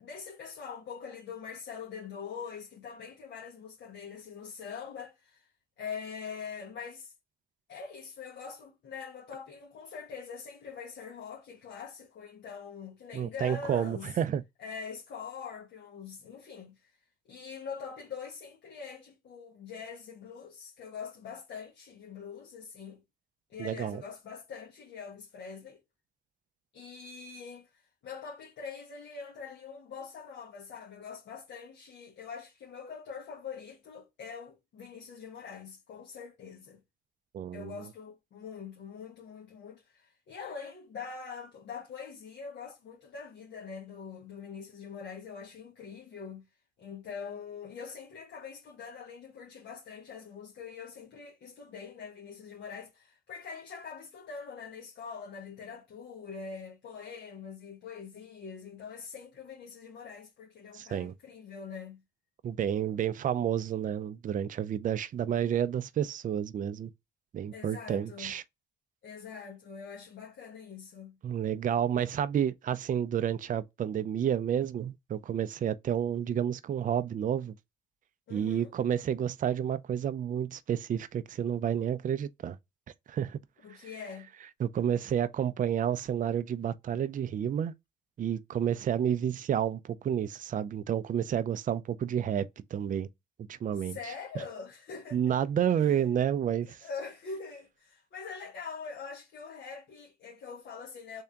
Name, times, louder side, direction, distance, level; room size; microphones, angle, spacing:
voice 1, 0.0-5.5 5.8-7.1 7.7-14.2 14.6-16.9 17.2-23.0 23.5-25.8 26.7-36.8 37.5-46.4 46.8-62.0 67.5-68.3 69.0-71.2 78.3-78.7 83.6-84.3 93.7-95.2 95.8-96.0 96.7-101.2, left 6 dB, 65° left, 1.3 m, -43 dB
voice 2, 13.1-14.4 23.6-24.0 37.3-37.7 60.7-61.1 62.4-66.9 67.3-68.4 71.2-77.5 78.3-82.6 83.1-83.4 84.6-87.7 88.2-93.1 93.5-94.0 95.1-96.8, right 9 dB, 40° right, 0.4 m, -30 dB
3.4 x 2.8 x 3.4 m
cardioid pair, 90°, 20 cm